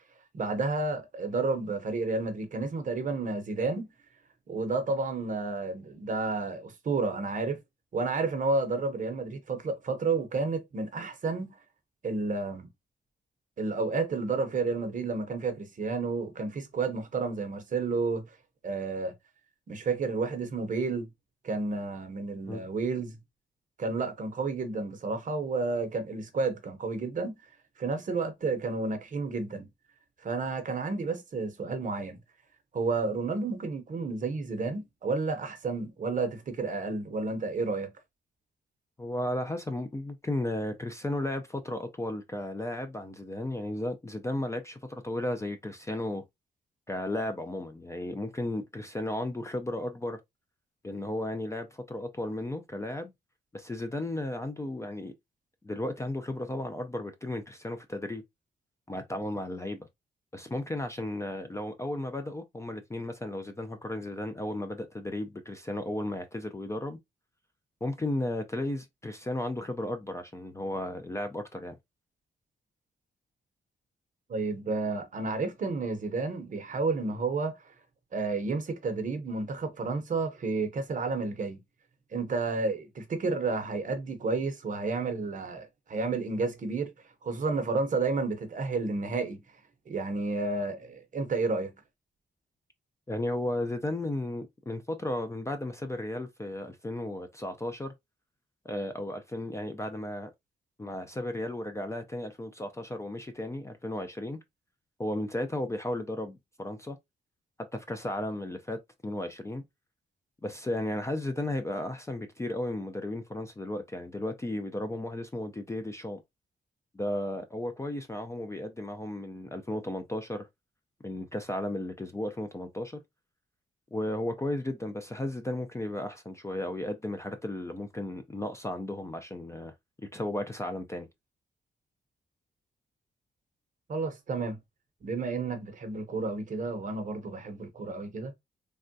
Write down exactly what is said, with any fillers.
بعدها درب فريق ريال مدريد، كان اسمه تقريبا زيدان. وده طبعا آه، ده أسطورة أنا عارف. وأنا عارف إن هو درب ريال مدريد فترة فترة وكانت من أحسن ال- الأوقات اللي درب فيها ريال مدريد، لما كان فيها كريستيانو وكان في سكواد محترم زي مارسيلو. آه، مش فاكر واحد اسمه بيل، كان آه، من مم. الويلز. كان لا كان قوي جدا بصراحة، وكان السكواد كان قوي جدا في نفس الوقت، كانوا ناجحين جدا. فأنا كان عندي بس سؤال معين، هو رونالدو ممكن يكون زي زيدان ولا أحسن، ولا تفتكر أقل، ولا أنت إيه رأيك؟ هو على حسب، ممكن آه، كريستيانو لعب فترة أطول كلاعب عن زيدان. يعني ز- زيدان ما لعبش فترة طويلة زي كريستيانو كلاعب عموما. يعني ممكن كريستيانو عنده خبرة أكبر لأن هو يعني لعب فترة أطول منه كلاعب. بس زيدان آه، عنده يعني دلوقتي عنده خبرة طبعا أكبر بكتير من كريستيانو في التدريب مع التعامل مع اللعيبة. بس ممكن عشان آه، لو أول ما بدأوا هما الاتنين، مثلا لو زيدان هقارن زيدان أول ما بدأ تدريب بكريستيانو أول ما يعتزل ويدرب، ممكن آه، تلاقي كريستيانو عنده خبرة أكبر عشان هو لاعب أكتر يعني. طيب آه، أنا عرفت إن زيدان بيحاول إن هو آه، يمسك تدريب منتخب فرنسا في كأس العالم الجاي. انت تفتكر هيأدي كويس وهيعمل آه، هيعمل إنجاز كبير، خصوصا ان فرنسا دايما بتتأهل للنهائي؟ يعني آه، انت ايه رأيك؟ يعني هو زيدان من من فترة من بعد ما ساب الريال في ألفين وتسعتاشر، آه، أو ألفين، يعني بعد ما ما ساب الريال ورجع لها تاني ألفين وتسعتاشر ومشي تاني ألفين وعشرين. هو من ساعتها هو بيحاول يدرب فرنسا حتى في كأس العالم اللي فات اتنين وعشرين. بس يعني أنا حاسس زيدان هيبقى أحسن بكتير قوي من مدربين فرنسا دلوقتي. يعني دلوقتي بيدربهم واحد اسمه ديدي ديشام. ده هو كويس معاهم وبيقدم معاهم من ألفين وتمنتاشر، من كأس العالم اللي كسبوه ألفين وتمنتاشر. وهو كويس جدا، بس حاسس زيدان ممكن يبقى أحسن شوية أو يقدم الحاجات اللي ممكن ناقصة عندهم عشان آه، يكسبوا بقى كأس العالم تاني. خلاص تمام. بما انك بتحب الكورة قوي كده وانا برضو بحب الكورة قوي كده،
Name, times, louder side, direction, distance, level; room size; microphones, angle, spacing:
voice 1, 0.3-3.9 4.5-7.6 7.9-11.5 12.0-12.7 13.6-18.3 18.6-19.1 19.7-21.1 21.4-23.2 23.8-27.3 27.8-29.7 30.2-32.2 32.7-37.9 74.3-77.6 78.1-81.6 82.1-86.9 87.2-89.4 89.9-91.7 133.9-134.6 135.0-138.3, right 3 dB, 45° right, 0.7 m, -31 dB
voice 2, 39.0-46.2 46.9-50.2 50.8-53.1 53.5-55.1 55.6-58.2 58.9-59.9 60.3-67.0 67.8-71.8 93.1-97.9 98.6-100.3 100.8-104.4 105.0-107.0 107.7-109.6 110.4-116.2 116.9-120.5 121.0-123.0 123.9-129.7 130.1-131.1, left 1 dB, 15° left, 0.4 m, -34 dB
3.4 x 2.1 x 2.5 m
wide cardioid pair, 125°, 18 cm